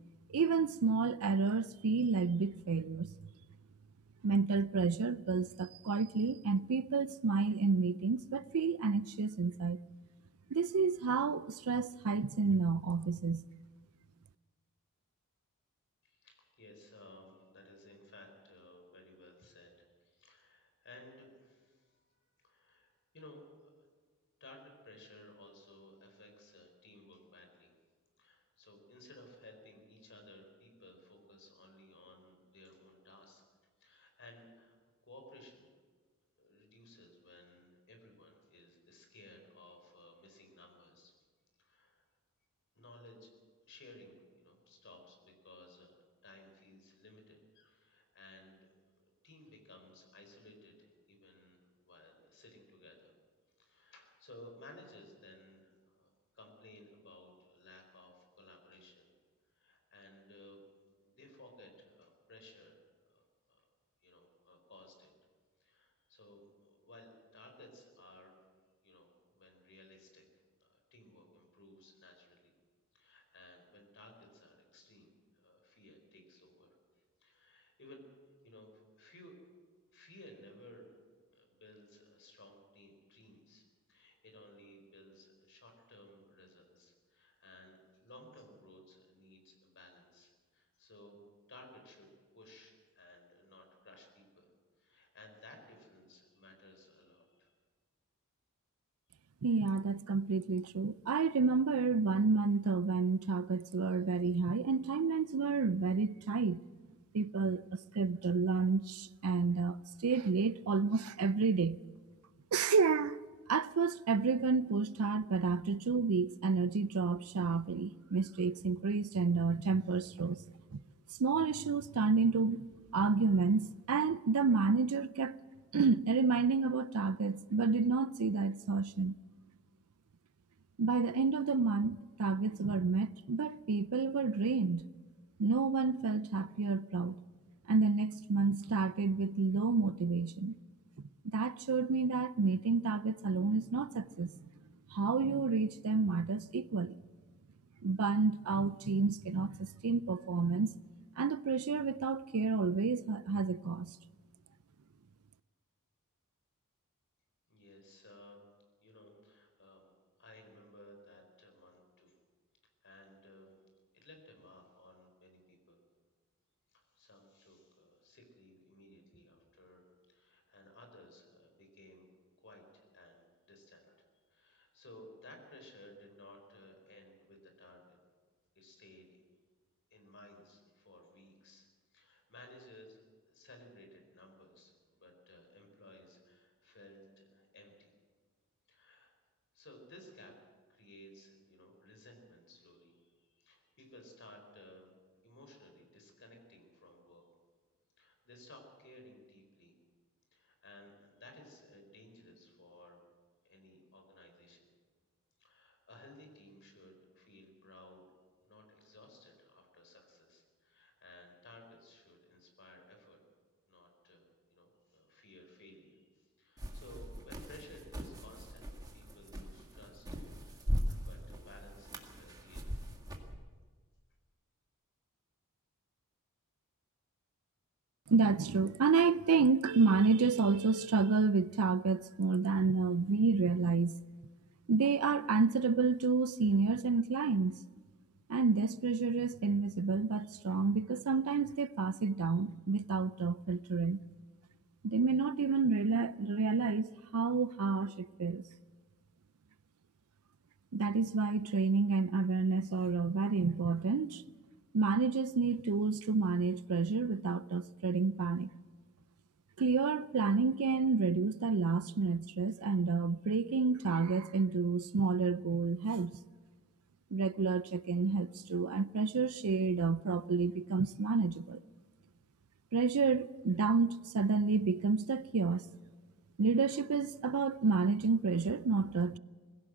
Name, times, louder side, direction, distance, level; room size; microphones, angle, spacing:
voice 1, 0.3-3.1 4.2-9.8 10.5-13.4 99.4-106.6 107.1-109.8 110.0-111.8 112.5-113.2 113.5-120.4 120.7-120.8 121.2-122.7 122.9-125.4 125.7-129.1 130.8-134.9 135.4-137.2 137.7-140.6 141.2-144.5 144.9-147.0 147.8-150.7 151.2-153.9 228.1-234.0 234.7-237.6 238.3-244.0 244.8-248.4 250.7-254.2 254.7-258.5 259.6-266.1 267.1-271.6 272.7-275.7 276.4-279.2, right 4 dB, 80° right, 0.5 m, -30 dB
voice 2, 16.0-22.0 22.4-23.4 24.4-27.7 28.2-33.4 33.8-34.8 35.0-35.7 36.4-41.1 41.6-42.0 42.7-43.3 43.7-48.7 49.2-53.1 53.6-59.1 59.5-60.6 61.0-63.2 63.5-63.6 64.0-65.1 65.6-68.3 68.8-70.2 70.6-72.5 72.9-76.7 77.2-78.0 78.4-79.3 79.9-81.0 81.3-83.6 83.9-91.2 91.5-92.1 92.3-94.5 94.8-97.6 157.5-158.4 158.8-159.9 160.2-162.2 162.8-163.5 163.9-165.8 166.7-169.8 170.1-172.1 172.4-174.0 174.3-178.0 178.5-179.2 179.9-183.0 183.3-187.9 188.7-189.1 189.5-190.3 190.7-194.9 195.2-197.3 198.0-199.7 200.3-203.1 203.4-204.7 205.4-208.0 208.4-213.2 213.7-222.9, left 1 dB, 55° left, 4.5 m, -58 dB
sound 1, 216.6-223.3, equal, 15° right, 1.9 m, -40 dB
21.0 x 16.5 x 7.8 m
head